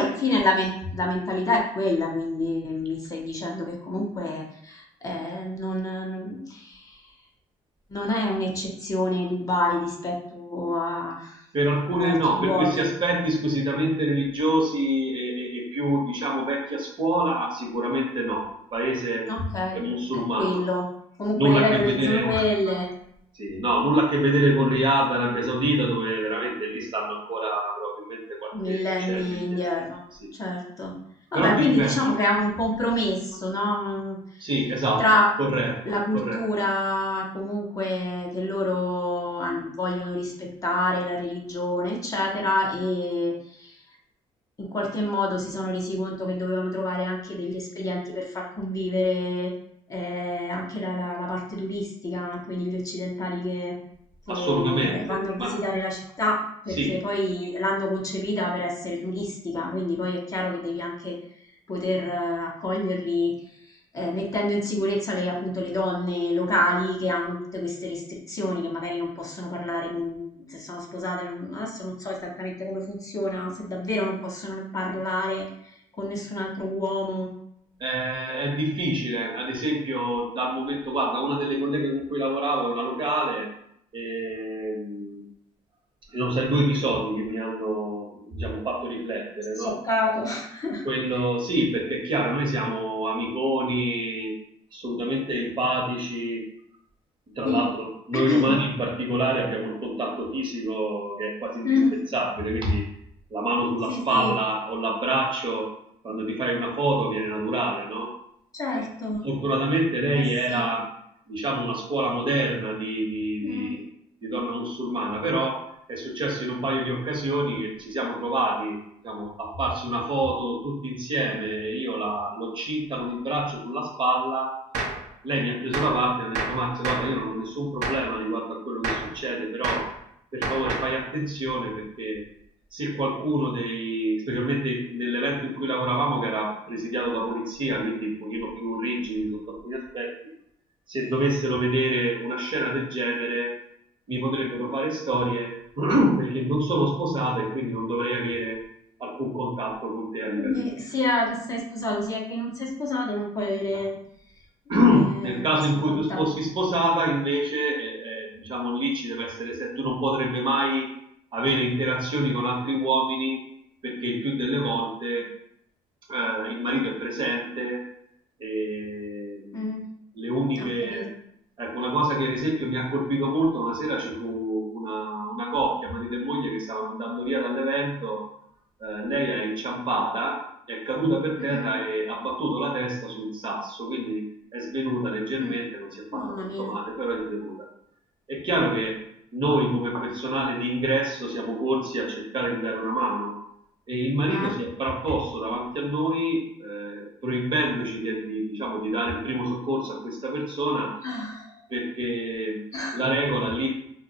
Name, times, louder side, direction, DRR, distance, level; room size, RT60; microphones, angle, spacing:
voice 1, 0.0-7.0 7.9-11.4 12.0-12.9 19.3-19.8 20.1-20.9 21.2-22.9 28.5-30.0 30.4-30.9 31.3-34.2 35.0-35.3 35.9-43.3 43.6-43.8 44.6-49.5 49.9-53.7 54.3-56.4 56.7-61.2 61.7-63.3 63.9-75.5 76.0-77.3 89.6-90.8 97.4-97.7 98.1-98.6 101.6-102.0 103.9-104.4 108.5-109.2 110.2-110.6 113.4-113.8 150.4-154.0 155.4-155.5 155.9-156.2 169.5-169.9 170.6-171.0 181.5-181.7 185.4-185.5 186.1-186.7 194.3-194.5 201.0-201.4 202.7-203.0, left 1 dB, 30° left, 0 dB, 0.5 m, -27 dB
voice 2, 11.5-19.3 19.7-20.6 21.3-22.3 22.7-22.8 23.3-29.7 30.2-30.3 31.3-32.2 34.4-35.0 35.4-36.4 54.3-55.6 56.7-57.0 77.8-83.5 83.9-85.2 86.1-89.7 90.8-94.3 94.7-96.4 97.4-101.8 102.1-102.9 103.3-105.7 106.0-108.1 108.7-108.9 109.2-110.9 111.3-113.8 114.2-124.6 125.2-129.9 130.3-132.2 132.7-140.1 140.9-143.6 144.1-148.6 149.0-150.6 154.7-160.9 161.3-163.5 163.8-165.3 166.1-167.8 168.4-169.8 170.1-171.1 171.6-178.2 178.8-184.2 184.5-187.7 188.3-189.0 189.3-193.3 193.9-201.0 201.7-202.6 202.9-203.7, right 1 dB, 40° right, 0 dB, 0.7 m, -27 dB
Gunshot gunfire, 124.7-125.1 125.7-126.0 126.3-127.1 127.8-128.1 128.8-129.1 129.6-129.9 130.4-131.0, right 3 dB, 75° right, 0.5 m, -29 dB
2.2 x 2.0 x 2.7 m, 0.71 s
cardioid pair, 85°, 13 cm